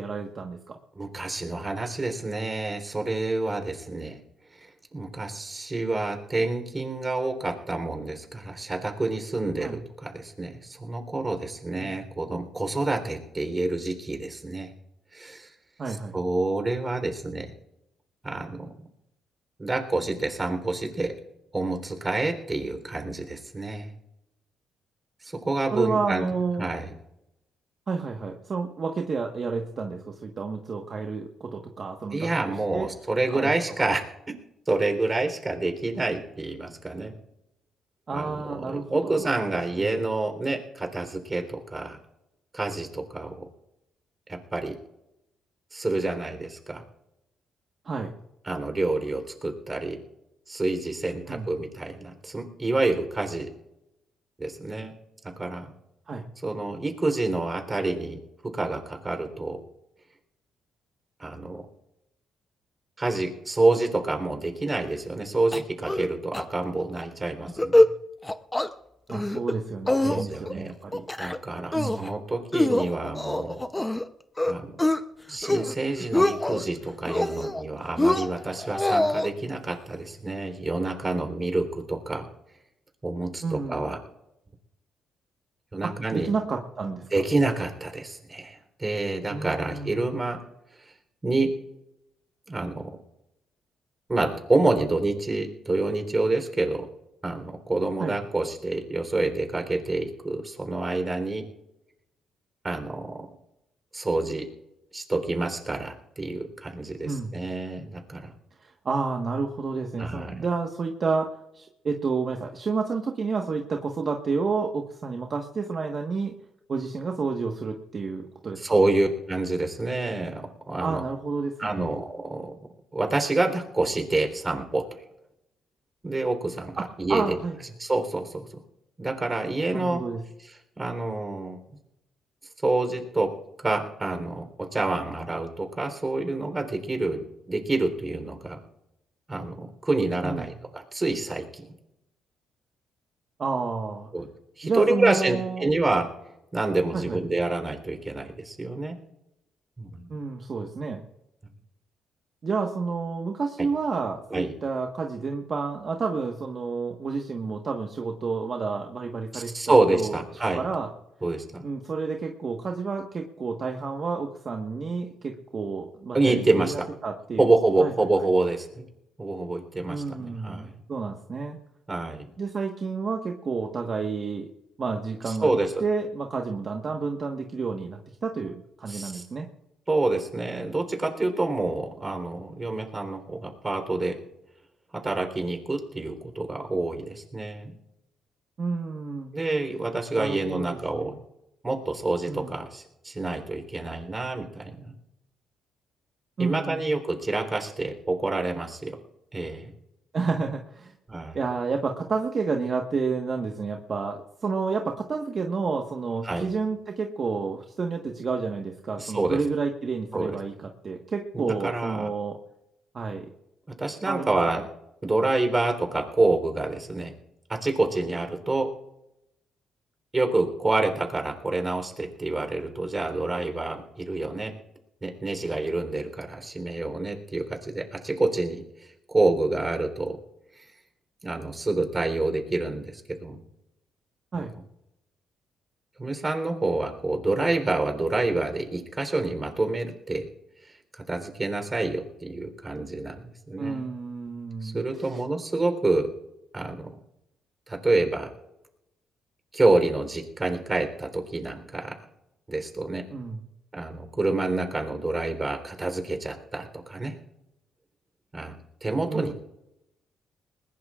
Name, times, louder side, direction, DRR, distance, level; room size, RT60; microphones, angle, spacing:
voice 1, 0.0-0.8 9.6-9.8 11.7-12.1 15.8-16.2 25.7-26.7 27.9-32.9 33.3-33.5 33.8-33.9 38.1-39.4 39.8-39.9 47.8-48.1 51.3-51.5 56.1-56.2 69.1-71.1 71.7-72.1 83.4-83.8 85.8-87.0 89.3-90.0 98.0-98.2 107.0-107.3 108.6-116.3 116.7-118.6 120.8-121.9 126.8-127.6 129.7-130.2 140.2-140.5 143.4-144.1 144.6-145.7 146.9-147.2 150.1-151.0 152.4-160.1 160.5-160.9 161.6-167.5 167.8-167.9 169.9-171.6 172.4-174.5 174.8-175.5 175.8-179.5 188.6-189.3 190.2-191.2 192.3-192.5 196.4-196.8 200.1-200.9 201.3-212.4 212.9-213.3 214.0-214.3 234.3-234.5 243.6-245.2 253.1-253.5 259.1-259.3, right 4 dB, 45° right, 2 dB, 1.4 m, -30 dB
voice 2, 1.0-4.2 4.6-14.7 15.1-15.5 15.9-17.5 18.2-18.7 19.6-21.1 21.5-23.9 25.2-26.2 26.6-26.9 32.1-34.0 34.7-37.1 38.1-42.0 42.5-43.5 44.3-44.8 45.7-46.8 48.5-50.0 50.5-53.5 54.4-54.9 55.2-55.7 56.4-59.6 61.2-61.6 63.0-67.9 70.0-70.7 71.2-73.6 74.5-74.7 75.3-82.2 83.0-84.0 85.7-86.3 87.1-90.4 91.2-91.6 92.5-92.9 94.1-96.9 97.2-101.5 102.6-103.3 103.9-104.5 104.9-108.3 110.0-110.4 118.6-121.0 121.6-122.5 122.9-124.9 126.0-127.4 127.8-128.5 129.0-130.0 130.8-131.6 132.6-133.3 133.6-138.6 139.3-141.7 144.1-144.3 144.6-146.1 146.5-149.0 149.8-150.1 153.6-153.7 154.3-154.5 159.3-160.7 161.2-161.7 166.1-166.9 167.4-168.9 169.2-170.8 171.9-172.2 175.3-175.8 178.9-179.2 179.9-184.2 184.9-187.7 189.3-191.1 191.6-194.9 196.4-199.0 199.3-199.7 201.1-201.4 206.2-206.5 209.0-209.4 210.1-210.3 211.3-212.1 213.8-214.6 215.0-217.1 217.5-218.7 220.1-224.5 225.0-228.6 229.1-230.2 231.2-233.4 234.3-234.6 236.0-240.3 240.9-243.8 244.6-246.1 246.5-246.9 247.7-248.3 249.5-252.0 252.5-253.1 253.7-257.2 258.3-259.3, right 2 dB, 25° right, 5 dB, 3.7 m, -27 dB
sound 1, 65.5-66.1 66.3-66.4 66.8-67.1 67.5-67.9 68.2-68.7 69.1-69.5 69.9-70.5 70.9-71.4 71.7-72.1 72.5-74.0 74.4-75.0 75.4-75.7 76.0-76.6 77.1-77.6 78.0-79.3, left 1 dB, 10° left, 0.7 m, -24 dB
21.0 x 20.0 x 2.5 m, 0.85 s
cardioid pair, 90°, 0 cm